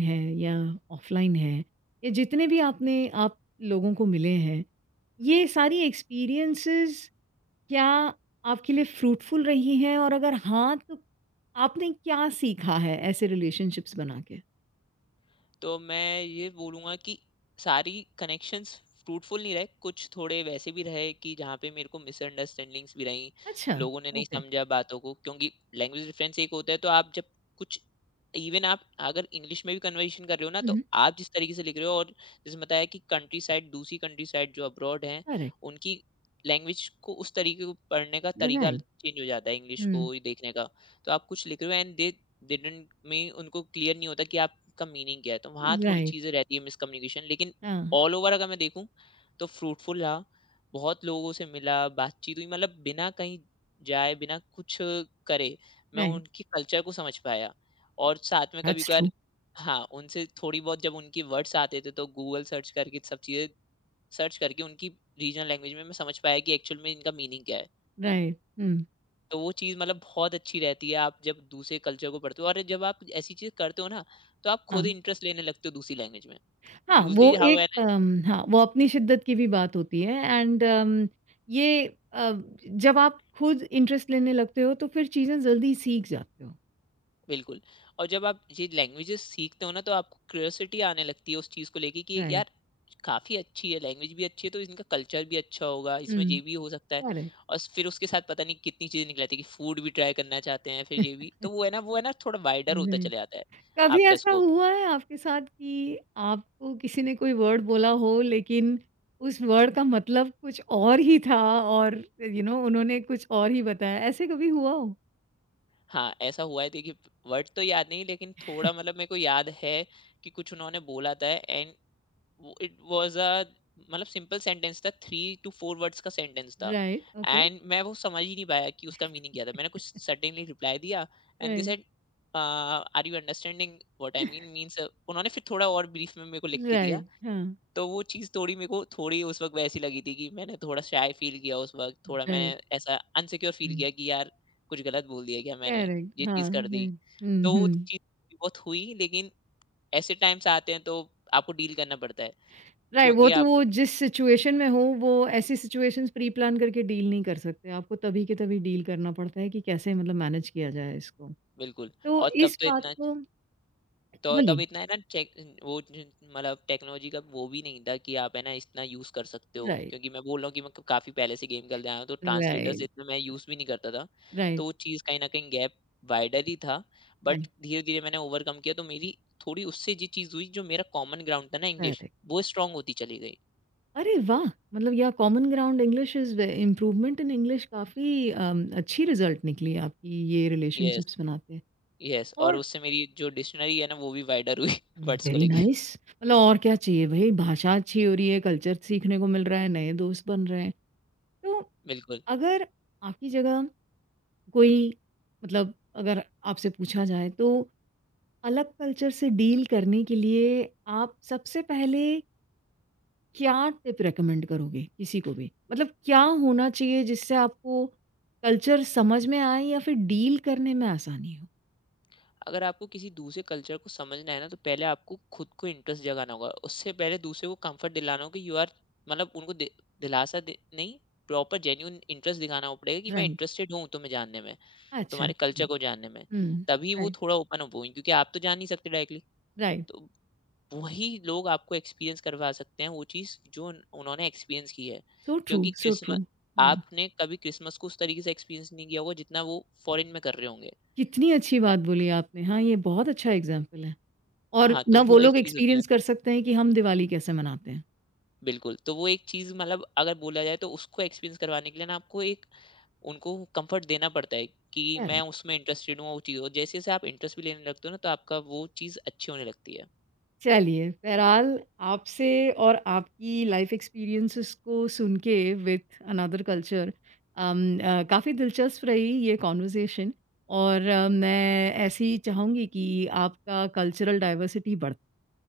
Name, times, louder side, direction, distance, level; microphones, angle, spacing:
voice 1, 0.0-1.6 2.0-3.3 3.6-4.6 5.2-7.1 7.7-8.1 8.4-11.0 11.5-14.4 23.6-23.9 24.1-24.4 30.6-30.8 35.3-35.5 38.4-38.8 39.8-40.1 45.6-46.1 47.6-47.9 55.9-56.2 58.6-59.1 68.0-68.8 74.7-74.9 76.6-81.1 81.5-86.5 92.2-92.4 96.1-96.4 97.0-97.3 101.0-101.1 102.7-103.1 103.8-108.8 109.2-114.9 118.4-118.6 126.6-127.5 131.4-131.7 134.2-134.3 136.5-137.6 142.3-142.5 143.7-143.8 145.7-147.0 147.2-147.8 152.9-161.3 162.0-163.2 164.3-164.6 169.6-169.9 172.2-172.9 174.3-174.6 177.3-177.4 181.8-181.9 184.0-191.6 192.4-192.6 195.0-195.9 196.2-200.7 201.4-201.7 202.3-202.7 203.0-203.7 204.5-204.9 205.4-207.7 208.4-212.2 213.3-217.9 218.4-221.5 233.1-233.4 234.9-235.3 236.3-236.7 237.0-237.1 239.6-239.8 245.3-246.2 246.6-246.7 251.0-253.9 254.5-257.8 265.0-265.2 270.4-276.9 277.4-280.1 280.5-285.0, right 3 dB, 35° right, 0.7 m, -25 dB
voice 2, 15.6-17.2 17.6-18.8 19.1-27.2 27.7-27.8 28.3-36.0 36.4-38.8 39.0-40.7 41.1-42.1 42.4-44.5 44.8-47.5 47.9-48.9 49.4-50.2 50.7-53.4 53.8-54.4 54.7-55.6 55.9-57.5 58.0-59.0 59.6-63.5 64.1-67.7 69.3-76.4 77.0-77.7 87.3-92.5 93.0-103.4 103.9-104.4 115.9-116.9 117.2-120.0 120.5-121.7 122.4-123.5 123.9-126.7 127.2-131.1 131.4-131.8 132.3-137.0 137.8-144.3 144.7-145.9 146.2-146.9 147.4-148.0 148.4-149.3 149.9-152.3 153.0-153.4 161.6-161.9 162.2-162.3 162.6-162.9 164.2-175.7 176.0-176.8 177.2-179.1 179.5-183.3 190.7-191.0 192.0-195.7 201.9-202.2 222.5-228.7 229.1-229.7 230.0-231.0 231.3-234.8 235.1-236.3 236.7-239.2 240.0-240.1 240.7-245.0 245.5-246.2 246.6-250.7 254.7-255.3 255.7-255.8 258.4-262.7 263.0-269.8, left 4 dB, 25° left, 1.4 m, -31 dB
head